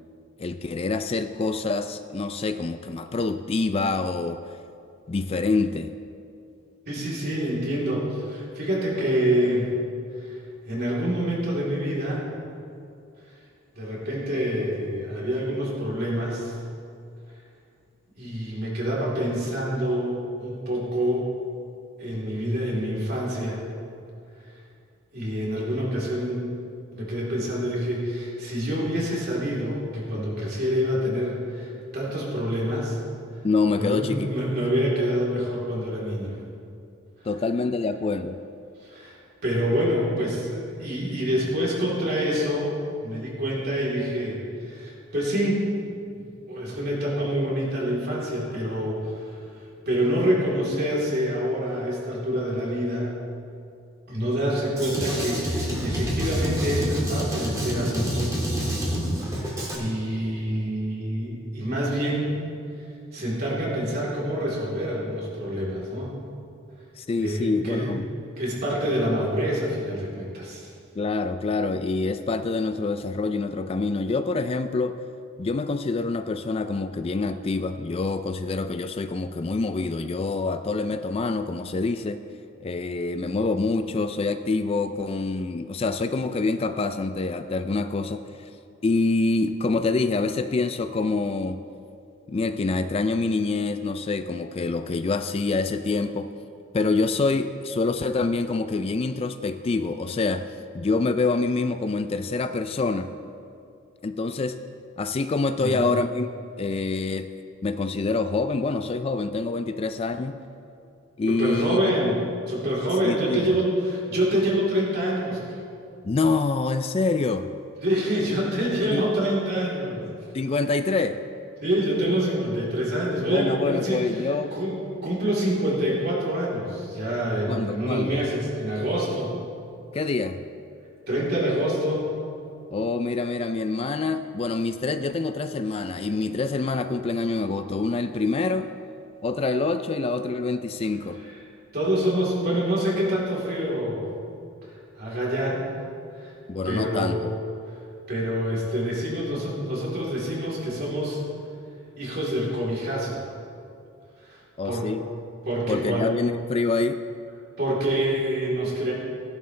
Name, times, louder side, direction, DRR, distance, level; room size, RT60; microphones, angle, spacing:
voice 1, 0.4-4.4 5.1-5.9 33.4-34.3 37.3-38.4 67.0-68.1 71.0-75.0 75.4-82.2 82.6-88.4 88.8-91.6 92.3-96.3 96.7-100.4 100.7-103.1 104.0-104.6 105.0-106.3 106.6-107.3 107.6-110.4 111.2-111.9 113.0-113.5 116.0-117.5 118.9-119.0 120.3-121.2 123.3-124.6 127.5-128.2 129.9-130.4 132.7-138.7 139.2-141.2 146.5-147.3 154.6-155.0 155.7-157.0, left 3 dB, 30° left, 9 dB, 0.3 m, -26 dB
voice 2, 6.9-9.7 10.1-10.4 10.7-12.4 13.8-16.5 18.2-21.3 22.0-23.7 25.1-26.5 27.0-33.0 33.8-36.4 38.8-39.2 39.4-42.7 43.0-45.6 46.2-49.4 49.9-53.2 54.1-58.4 59.4-62.3 63.1-66.1 67.2-67.9 68.4-70.7 105.6-106.0 111.3-112.2 112.5-115.6 117.8-120.0 121.6-124.7 125.0-129.4 131.1-132.0 141.2-141.4 141.7-144.1 144.7-145.6 146.1-146.3 146.7-147.2 147.7-147.8 148.1-151.2 152.0-153.2 154.2-154.9 155.5-156.2 157.6-158.9, equal, 50° right, -6 dB, 3.5 m, -26 dB
Drum kit, 54.8-59.8, equal, 15° right, 2.2 m, -27 dB
16.5 x 11.0 x 3.3 m, 2.5 s
head